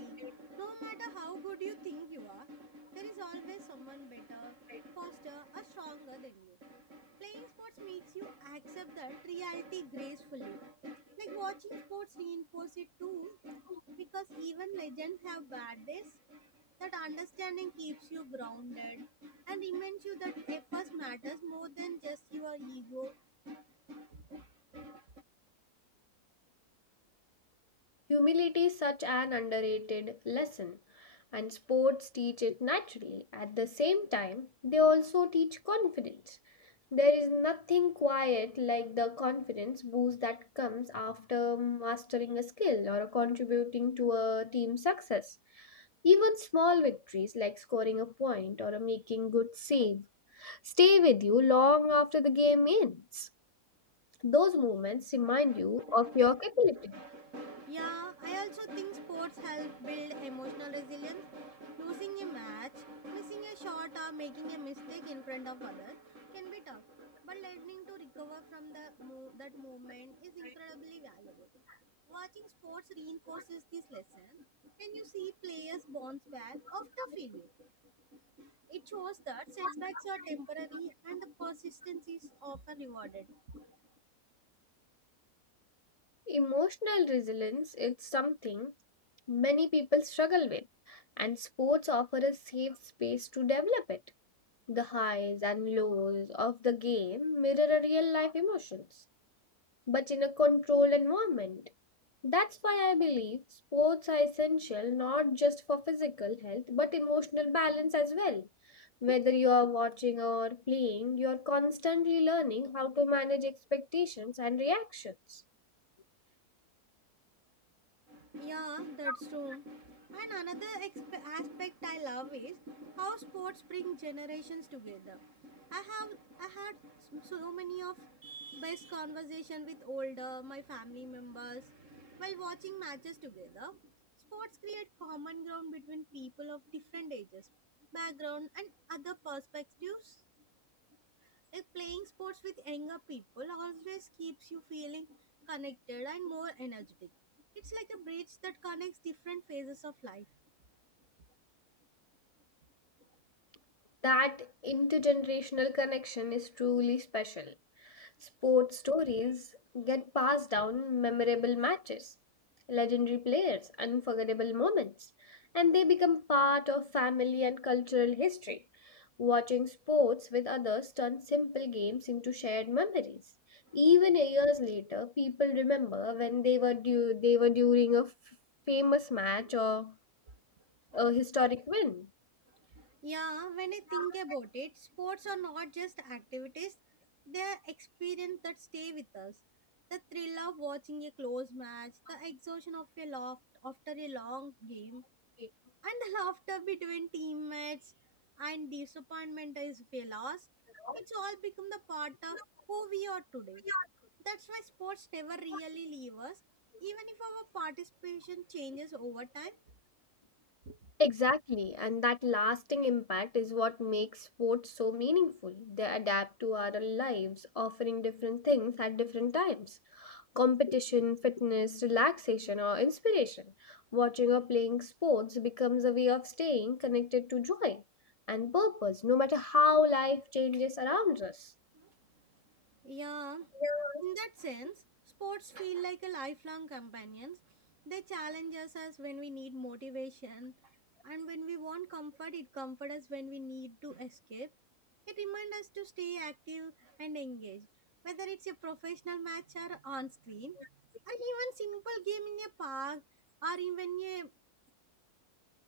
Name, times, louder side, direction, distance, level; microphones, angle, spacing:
voice 1, 0.0-16.5 16.8-23.2 23.5-25.0 55.3-56.2 56.7-71.5 72.1-74.4 74.8-77.7 78.1-83.8 118.1-133.9 134.2-137.5 137.9-140.2 141.5-147.1 147.6-150.3 173.7-173.8 179.4-179.5 180.9-181.0 182.7-186.8 187.3-189.4 189.9-195.0 195.8-197.9 198.4-200.5 200.9-202.4 202.7-203.6 204.3-206.4 206.8-209.6 210.7-210.8 231.7-231.9 232.8-233.5 234.0-234.8 235.2-237.4 237.9-240.5 241.0-244.5 245.1-247.7 248.0-250.6 251.1-253.0 253.4-254.3, right 4 dB, 55° right, 2.4 m, -42 dB
voice 2, 28.1-36.4 36.9-50.1 50.3-53.3 54.2-57.0 70.4-70.5 73.3-73.4 79.6-79.7 86.3-88.7 89.3-94.0 94.7-99.0 99.9-101.7 102.2-115.4 119.0-119.2 154.0-157.5 157.8-159.5 159.7-162.1 162.7-164.9 165.2-173.2 173.5-178.1 178.7-179.9 180.9-182.1 183.9-184.1 195.4-195.5 200.8-201.0 202.3-202.4 203.7-203.8 205.5-205.6 211.0-227.8 228.3-231.5 233.5-234.0 250.6-250.7, left 4 dB, 45° left, 0.4 m, -30 dB
omnidirectional pair, 1.6 m